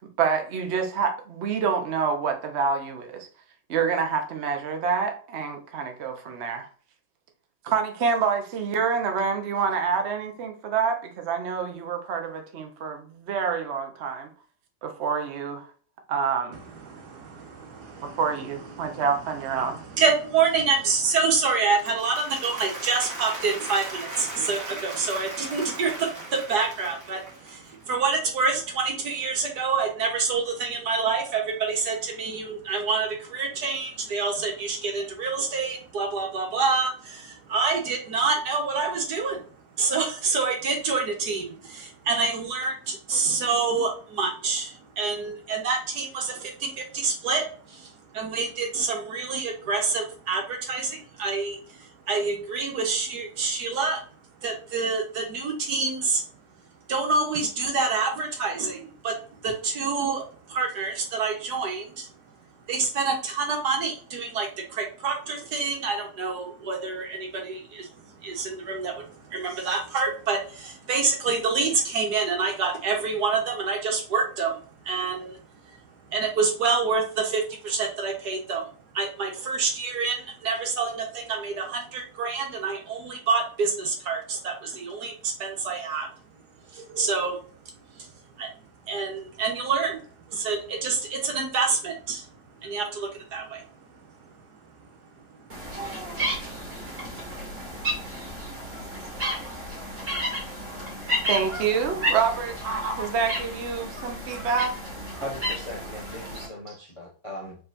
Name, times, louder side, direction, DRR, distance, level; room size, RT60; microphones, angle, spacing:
voice 1, 0.2-3.3 3.7-6.7 7.6-14.3 14.8-15.7 16.1-16.5 18.0-19.8 101.3-102.6 102.9-104.7, right 6 dB, 85° right, 4 dB, 0.5 m, -27 dB
voice 2, 16.7-18.2 18.8-19.0 19.6-39.4 39.8-54.0 54.4-56.3 56.9-62.1 62.7-75.4 75.6-75.8 76.1-78.7 78.9-86.1 86.6-87.4 87.9-88.1 88.4-88.5 88.9-92.3 92.6-93.7 94.0-94.1 94.5-94.6 95.1-95.6 95.9-96.2 97.5-97.8 100.6-100.7, right 4 dB, 55° right, 1 dB, 1.5 m, -27 dB
Applause, 21.6-27.8, right 1 dB, 10° right, 1.0 m, -38 dB
sound 1, 95.5-106.5, equal, 30° right, 1.6 m, -32 dB
voice 3, 105.2-107.6, left 1 dB, 35° left, -2 dB, 0.4 m, -38 dB
4.7 x 3.8 x 2.6 m, 0.41 s
omnidirectional pair, 2.4 m